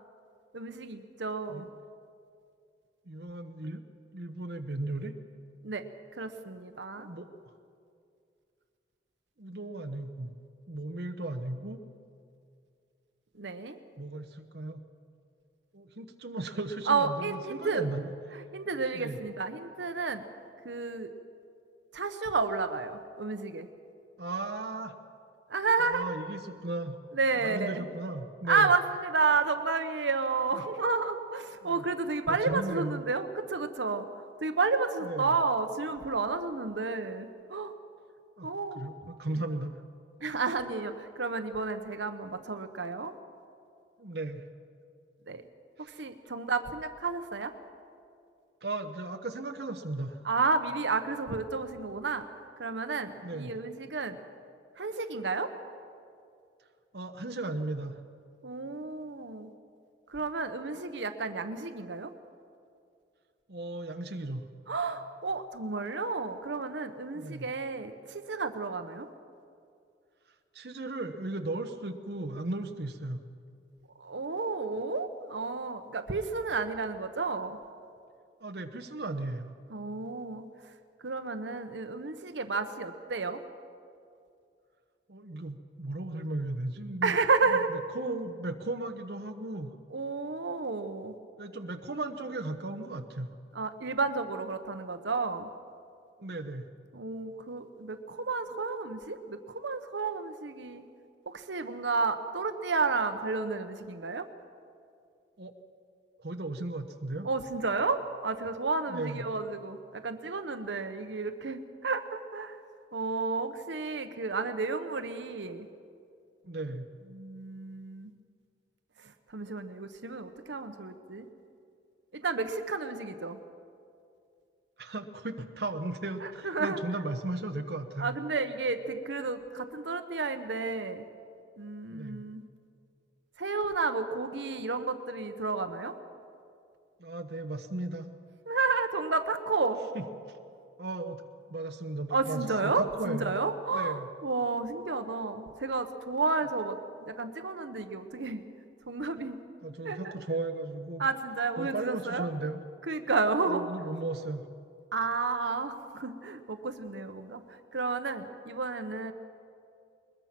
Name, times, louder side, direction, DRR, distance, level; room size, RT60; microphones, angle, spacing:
voice 1, 0.5-1.7 5.6-5.8 6.2-7.1 13.3-13.8 16.9-17.9 18.5-20.2 20.6-21.1 21.9-23.7 25.5-26.0 27.1-27.9 28.5-37.7 38.4-38.8 40.2-43.1 45.3-45.5 45.8-47.5 50.2-52.2 52.6-54.2 54.8-55.5 58.4-59.5 60.1-62.1 64.7-69.1 74.0-77.6 79.7-80.7 81.0-83.4 87.0-87.7 89.9-91.1 93.5-95.5 96.9-100.8 101.3-104.3 107.2-112.6 112.9-115.7 117.1-118.1 119.0-121.3 122.1-123.4 126.2-126.8 128.0-131.0 131.6-132.4 133.4-136.0 138.5-139.8 142.1-148.4 148.9-149.4 149.8-150.0 151.0-152.3 152.9-153.7 154.9-159.1, right 4 dB, 85° right, 9 dB, 1.0 m, -31 dB
voice 2, 3.1-3.8 4.1-5.2 7.0-7.5 9.4-10.3 10.7-11.8 14.0-14.8 15.7-18.1 18.9-19.2 24.2-24.9 25.8-27.0 27.4-28.7 30.5-30.6 31.6-31.9 32.3-33.0 35.0-35.3 38.4-38.5 38.8-39.8 44.0-44.5 45.8-46.0 48.6-50.2 53.2-53.5 56.9-58.0 63.5-64.5 67.1-67.5 70.5-73.2 78.4-79.5 85.1-87.1 87.5-89.8 91.4-93.3 96.2-96.7 105.4-105.5 106.2-107.3 108.9-109.3 116.4-116.9 124.8-128.2 131.9-132.2 137.0-138.2 139.9-140.0 140.8-141.2 141.5-143.3 143.7-144.1 149.6-151.0 151.6-152.6 153.5-154.5, right 2 dB, 60° right, 6 dB, 1.0 m, -36 dB
21.5 x 21.0 x 6.0 m, 2.4 s
head